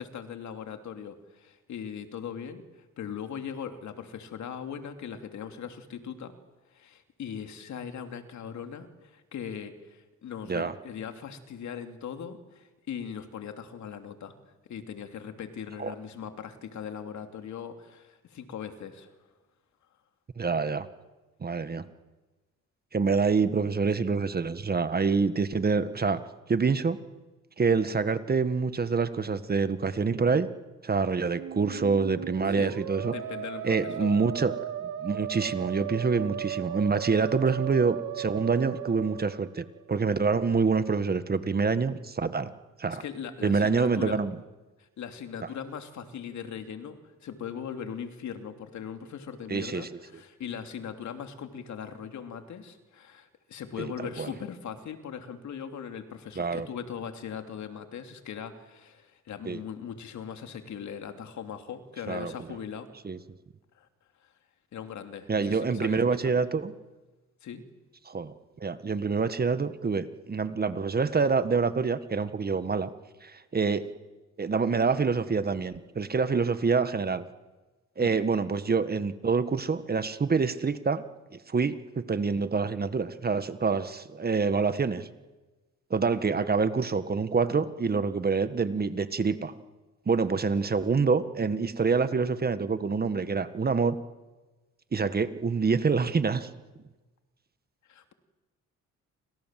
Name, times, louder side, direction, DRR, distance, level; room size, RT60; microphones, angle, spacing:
voice 1, 0.0-6.3 6.7-14.4 14.7-19.1 32.5-32.7 33.0-34.1 37.1-37.4 42.9-44.2 45.0-62.9 63.7-63.9 64.7-66.0 67.4-67.6 78.0-78.2 97.9-98.1, left 7 dB, 70° left, 6 dB, 3.1 m, -40 dB
voice 2, 20.4-20.9 21.4-21.9 22.9-26.2 26.5-27.0 27.6-30.5 30.8-33.1 33.6-34.5 34.8-42.5 42.8-43.0 43.4-44.3 49.5-49.9 53.8-54.3 56.3-56.7 59.4-59.6 62.1-62.3 63.0-63.2 65.3-66.7 68.0-72.9 73.2-73.8 74.4-77.2 78.0-81.1 81.3-85.1 85.9-89.5 90.1-94.0 94.9-96.5, right 5 dB, 30° right, 12 dB, 1.6 m, -26 dB
Musical instrument, 31.2-40.0, right 10 dB, 80° right, 2.0 m, -36 dB
29.5 x 26.0 x 7.7 m, 1.2 s
cardioid pair, 90°, 30 cm